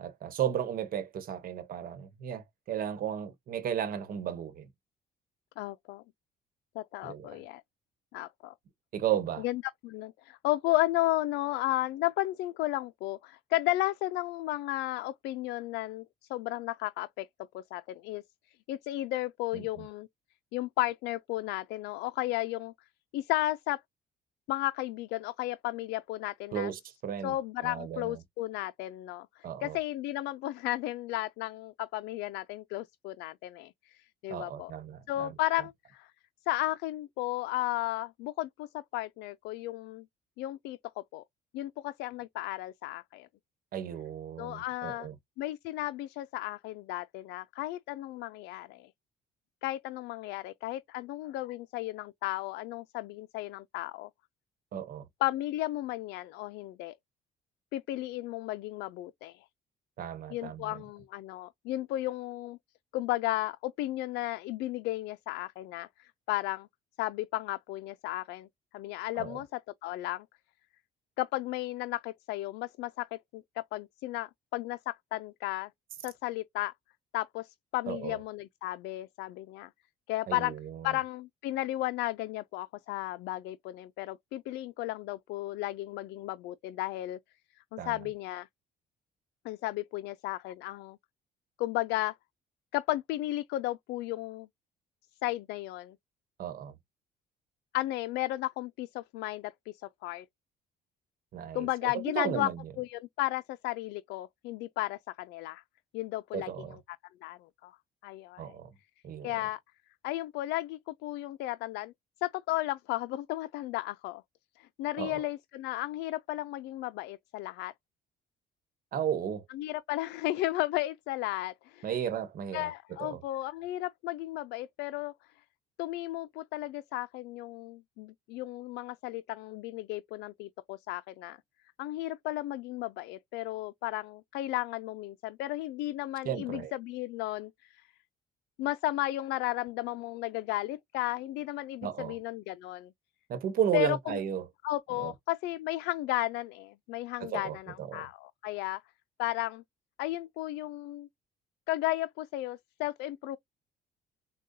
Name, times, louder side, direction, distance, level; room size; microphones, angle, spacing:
voice 1, 0.0-4.7 7.0-7.4 8.9-9.4 19.5-19.9 26.5-27.3 27.6-28.2 29.4-29.8 34.3-35.3 43.7-45.1 54.7-55.1 60.0-60.8 69.1-69.4 77.9-78.2 80.3-80.9 87.8-88.0 96.4-96.7 101.3-101.7 102.1-102.6 106.3-106.8 108.4-108.7 109.0-109.3 115.0-115.2 118.9-119.4 121.8-122.7 123.0-123.2 136.2-136.7 141.8-142.2 143.3-144.5 145.0-145.1 147.2-148.1, right 9 dB, 60° right, 1.1 m, -34 dB
voice 2, 5.6-6.0 6.8-7.6 8.1-8.5 9.4-16.0 16.3-17.3 17.5-18.2 18.7-20.1 20.5-22.7 23.1-23.8 24.5-26.7 27.2-34.7 35.1-36.1 36.5-40.0 40.4-41.2 41.5-43.3 44.4-45.1 45.4-48.9 49.6-54.1 55.2-56.9 57.7-59.4 60.3-62.6 62.9-66.7 67.0-68.5 68.7-70.3 71.2-75.7 76.0-76.7 77.1-79.7 80.1-80.5 80.8-87.2 87.7-88.5 89.4-91.0 91.6-92.1 92.7-94.5 95.2-96.0 97.7-99.5 100.0-100.2 101.5-102.5 102.8-105.6 105.9-106.8 107.2-107.7 108.0-108.5 109.2-109.6 110.0-111.9 112.2-114.2 114.6-117.7 119.5-122.0 122.5-125.1 125.8-131.4 131.8-137.8 138.6-142.9 143.7-144.2 144.6-148.8 149.2-149.6 150.0-151.1 151.7-153.4, left 17 dB, 85° left, 0.4 m, -34 dB
6.4 x 2.3 x 2.6 m
cardioid pair, 110°, 17 cm